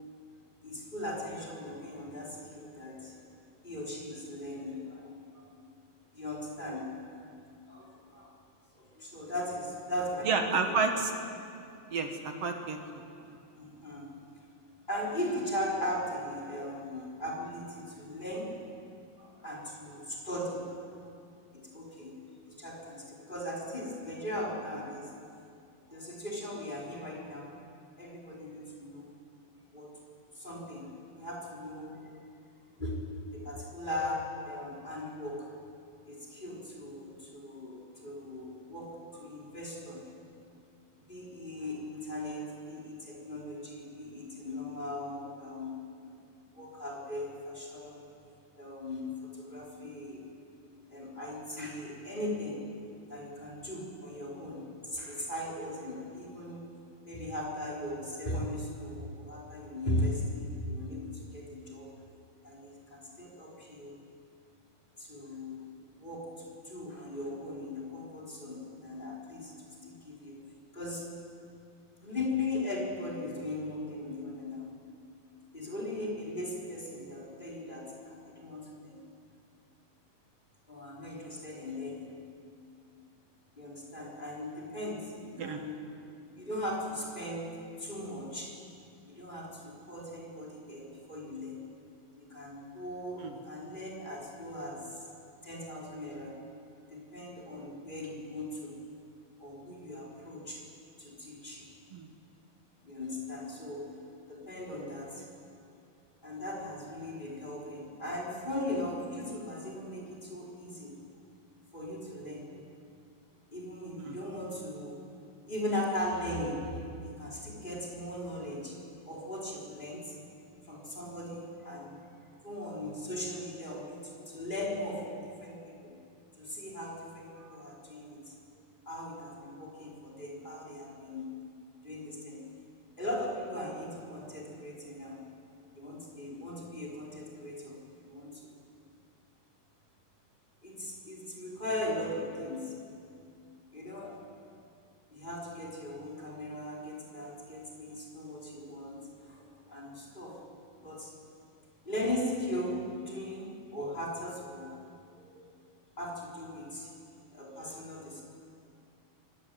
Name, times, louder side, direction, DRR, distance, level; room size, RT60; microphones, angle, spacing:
voice 1, 0.6-3.1 3.6-5.5 6.1-6.9 7.7-8.3 8.8-10.8 13.3-14.2 14.9-18.6 19.2-20.7 21.5-22.1 22.5-25.1 25.9-27.6 28.0-29.1 29.7-30.0 30.3-32.1 32.8-32.9 33.3-35.5 36.1-40.0 41.1-45.7 46.0-46.2 46.5-48.1 48.6-50.2 50.9-52.6 53.1-56.7 57.0-61.9 62.4-64.0 65.0-65.6 66.0-70.4 70.7-71.1 72.0-74.7 75.5-79.0 80.7-82.1 83.6-85.9 86.3-87.5 87.8-88.5 89.0-91.6 92.2-95.0 95.4-96.3 96.9-98.8 99.4-100.6 101.0-101.7 102.8-103.9 104.3-105.2 106.2-111.0 111.7-112.5 113.5-115.0 115.5-118.8 119.1-120.2 120.6-122.0 122.4-126.0 126.4-128.3 128.9-131.3 131.8-132.4 133.0-135.2 135.7-138.5 140.6-142.7 143.7-144.2 145.1-150.4 150.8-151.1 151.8-154.8 155.2-155.5 156.0-156.9 157.3-158.2, left 1 dB, 15° left, -3 dB, 4.2 m, -38 dB
voice 2, 10.3-11.1 11.9-12.8 13.2-13.4 85.4-85.6 93.2-93.4 101.9-102.1 114.0-114.2, right 4 dB, 55° right, 5 dB, 2.2 m, -30 dB
24.0 x 15.5 x 9.3 m, 2.5 s
omnidirectional pair, 4.0 m